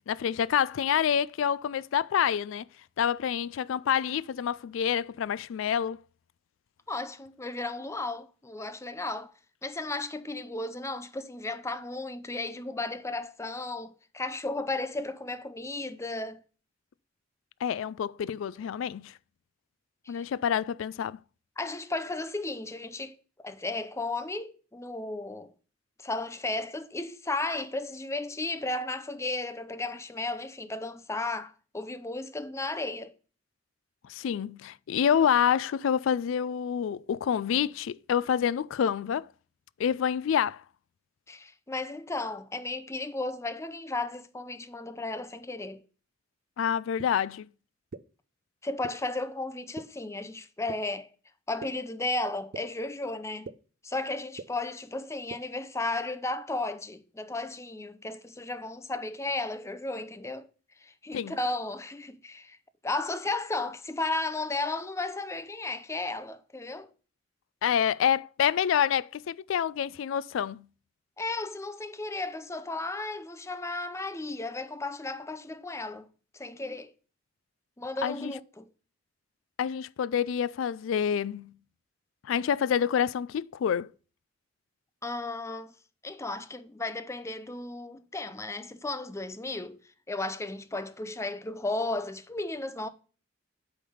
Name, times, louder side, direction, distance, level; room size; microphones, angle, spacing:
voice 1, 0.1-2.6 3.0-6.0 17.6-19.1 20.1-21.2 34.1-39.3 39.8-40.6 46.6-47.5 61.1-61.4 67.6-70.7 78.0-78.3 79.6-81.5 82.3-83.9, left 8 dB, 70° left, 0.3 m, -27 dB
voice 2, 6.9-9.3 9.6-16.4 20.0-20.3 21.6-25.5 26.0-33.1 41.3-45.8 48.6-51.1 51.5-53.5 53.8-60.5 60.8-62.6 62.8-66.9 71.2-76.1 76.3-76.9 77.8-78.7 85.0-85.8 86.0-89.8 90.1-92.9, left 2 dB, 15° left, 0.5 m, -34 dB
sound 1, 47.0-47.1 47.9-48.0 48.8-48.9 49.8-49.9 50.7-50.8 51.6-51.7 52.5-52.6 53.4-53.5 54.4-54.5 55.3-55.4, right 4 dB, 45° right, 0.5 m, -39 dB
8.5 x 3.4 x 5.5 m
head